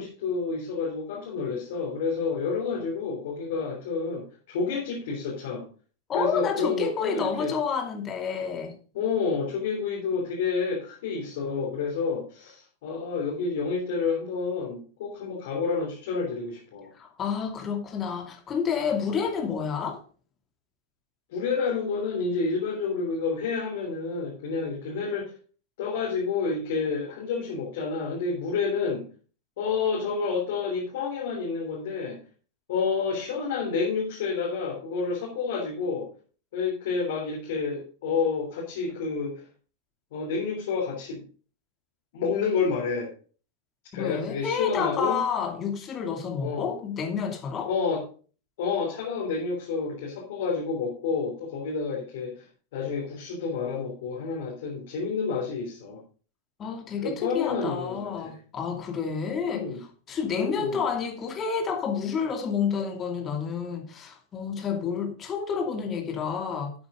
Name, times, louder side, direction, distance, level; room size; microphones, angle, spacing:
voice 1, 0.0-5.7 6.1-7.5 8.9-16.9 21.3-25.3 25.8-29.1 29.6-32.2 32.7-36.1 36.5-39.4 40.1-41.2 42.1-43.1 43.9-45.2 46.4-46.7 47.7-48.0 48.6-52.5 52.7-56.0 57.0-58.4 59.5-59.8 60.3-60.9, left 5 dB, 55° left, 3.6 m, -29 dB
voice 2, 6.1-8.8 16.9-20.0 43.9-47.7 56.6-59.7 60.1-66.7, left 6 dB, 25° left, 2.5 m, -29 dB
12.0 x 8.3 x 3.8 m
figure-of-eight pair, 90°, 0 cm